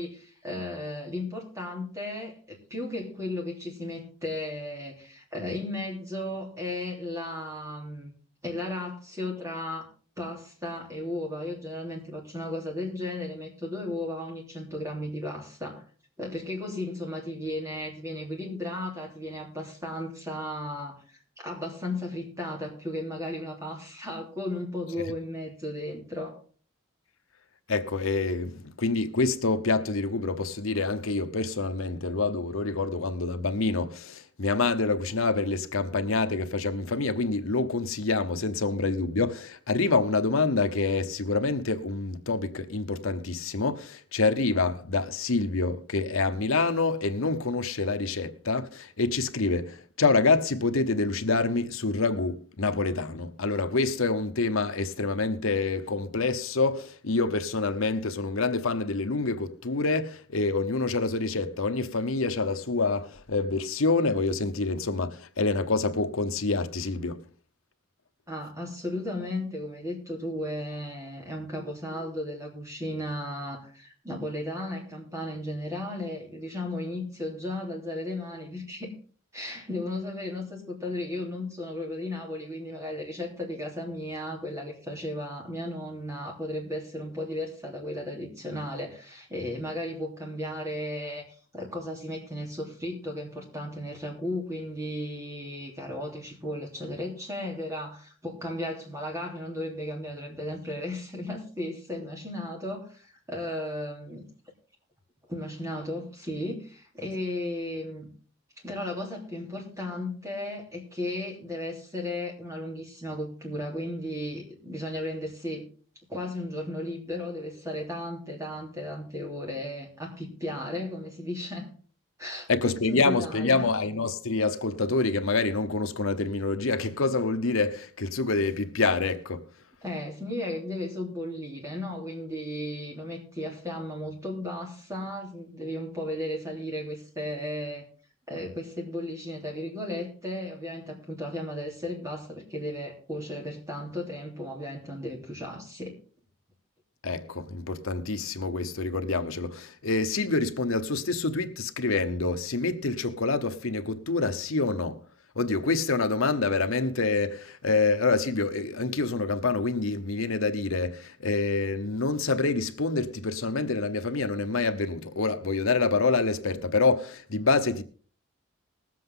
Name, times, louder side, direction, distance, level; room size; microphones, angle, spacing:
voice 1, 0.0-8.1 8.4-9.9 10.2-15.8 16.2-21.0 21.4-26.4 68.3-78.9 79.3-91.2 91.5-104.3 105.3-108.1 108.6-115.7 116.1-121.7 122.2-123.7 129.8-137.9 138.3-146.0, left 1 dB, 15° right, 3.0 m, -35 dB
voice 2, 27.7-67.2 122.5-129.4 147.0-155.0 155.4-167.8, left 3 dB, 90° left, 1.0 m, -27 dB
20.0 x 7.7 x 3.8 m
head